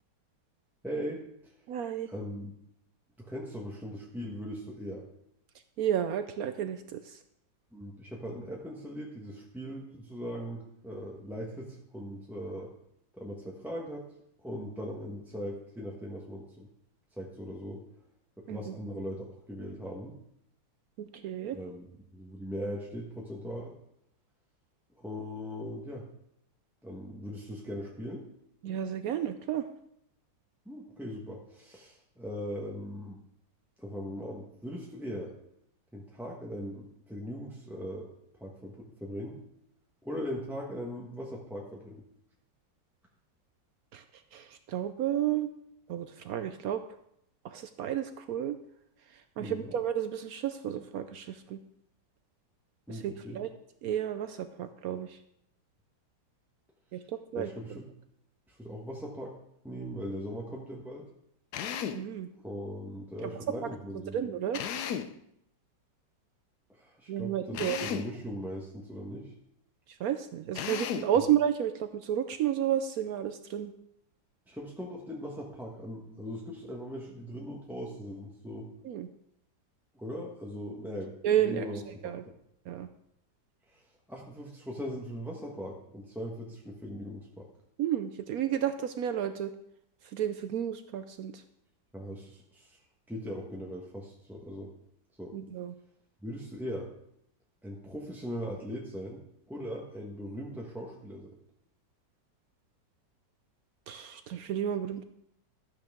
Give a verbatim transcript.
Hey, Hi. ähm, du kennst doch bestimmt das Spiel, würdest du eher. Ja, klar kenne ich das. Und ich habe halt eine App installiert, die das Spiel sozusagen äh, leitet und äh, da immer zwei Fragen hat und dann am Ende zeigt, je nachdem, was man so zeigt, so oder so, was Mhm. andere Leute auch gewählt haben, Okay. ähm, wo die Mehrheit steht, prozentual. Und ja, dann würdest du es gerne spielen? Ja, sehr gerne, klar. Hm, okay, super. Ähm, Dann fangen wir mal an. Würdest du eher den Tag in einem Vergnügungspark verbr- verbringen oder den Tag in einem Wasserpark verbringen? Ich glaube, eine gute Frage. Ich glaube, ach, es ist beides cool. Aber ich habe Mhm. mittlerweile so ein bisschen Schiss vor so Fahrgeschäften. Hm, Deswegen okay. vielleicht eher Wasserpark, glaube ich. Ja, ich glaube Ja, ich vielleicht glaube, ich würde Wasserpark. ich würd auch Wasserpark nehmen, weil der Sommer kommt ja bald. Mhm. Und Ich ja, glaube, ich würde lange Wasserpark nicht ist mehr so drin, so. oder? Ich Ja, glaube, mal das ist so eine Indoor. Mischung meistens, oder nicht? Ich weiß nicht. Also vielleicht nicht im Außenbereich, aber ich glaube, mit so Rutschen und sowas sehen wir alles drin. Ich glaube, es kommt auf den Wasserpark an. Also es gibt einfach welche, die drin und draußen sind, so. Hm. Oder? Also, naja, Ja, ja, ja, gehen wir ist auf ja den egal. Wasserpark. Ja. achtundfünfzig Prozent sind für den Wasserpark und zweiundvierzig für den Vergnügungspark. Hm, ich hätte irgendwie gedacht, dass mehr Leute für den Vergnügungspark sind. Ja, es, es geht ja auch generell fast so. Also, so. Ja. Würdest du eher ein professioneller Athlet sein oder ein berühmter Schauspieler sein? Ich glaube, ich will lieber berühmt.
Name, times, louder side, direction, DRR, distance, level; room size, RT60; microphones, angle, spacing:
voice 1, 0.8-1.5 2.0-2.5 3.2-5.0 7.7-12.7 13.1-14.0 14.4-16.7 17.2-17.8 18.4-20.2 21.5-23.7 25.0-26.1 26.8-28.3 30.6-33.2 33.8-35.3 35.9-38.1 38.4-39.4 40.0-42.0 49.4-49.7 52.9-53.4 57.4-57.9 58.5-59.3 59.6-61.1 62.4-64.2 66.7-69.3 71.1-71.3 74.5-78.7 79.9-82.1 83.7-83.8 84.1-87.5 91.9-92.8 93.1-94.7 95.2-95.3 96.2-96.9 97.6-99.2 99.5-101.3, equal, ahead, -3 dB, 0.8 m, -40 dB
voice 2, 1.7-2.1 5.8-7.2 18.5-18.6 21.0-21.6 28.6-29.7 43.9-44.0 44.3-45.5 45.9-46.8 47.4-48.6 49.4-51.6 53.0-53.5 53.8-55.2 56.9-57.0 57.3-57.5 61.9-62.3 64.1-64.6 67.1-67.8 70.0-73.7 78.8-79.1 81.2-81.7 82.0-82.2 82.7-82.9 87.8-89.5 90.1-91.4 95.3-95.7 103.9-105.0, right 10 dB, 75° right, 10 dB, 0.8 m, -31 dB
Drill, 61.5-62.1 64.5-65.2 67.5-68.2 70.5-71.2, left 8 dB, 70° left, 1.1 m, -34 dB
12.5 x 8.7 x 3.6 m, 0.75 s
omnidirectional pair, 2.0 m